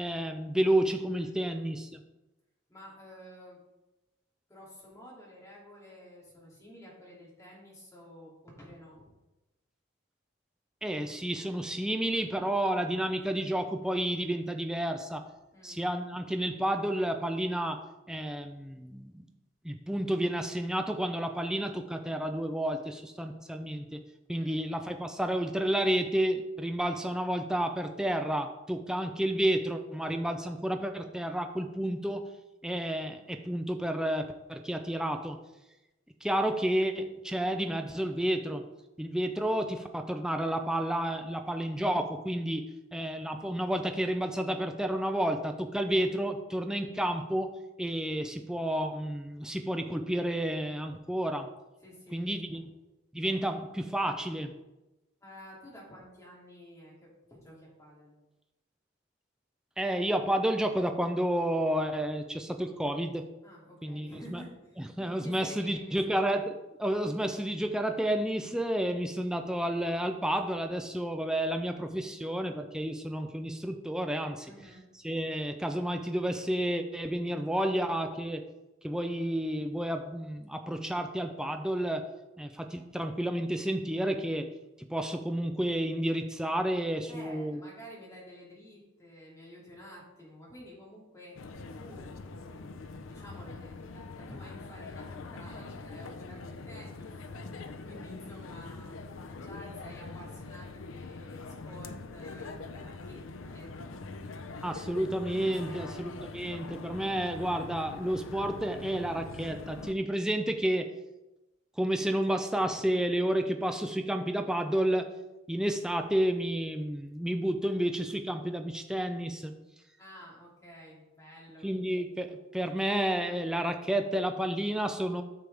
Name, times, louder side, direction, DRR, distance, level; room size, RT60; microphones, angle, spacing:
voice 1, 0.0-1.9 10.8-15.2 15.6-19.3 19.6-24.0 24.3-32.3 32.6-35.4 36.2-38.6 39.0-42.6 42.9-51.5 52.1-52.7 53.1-54.5 59.8-63.3 63.8-64.4 65.0-74.5 75.0-78.4 78.8-82.1 82.4-84.5 84.9-87.6 104.6-111.0 111.8-115.1 115.5-119.5 121.6-125.2, right 1 dB, 5° right, 5 dB, 0.4 m, -31 dB
voice 2, 2.7-3.6 4.5-9.1 15.5-15.8 24.4-24.8 51.8-52.6 55.2-58.1 63.4-66.0 74.4-74.8 87.1-92.1 92.4-98.9 99.2-104.0 105.7-105.9 112.6-112.8 120.0-121.7, equal, 15° left, -5 dB, 2.7 m, -51 dB
sound 1, 91.4-109.9, left 3 dB, 85° left, 0.6 m, -43 dB
9.3 x 6.7 x 3.4 m, 1.0 s
head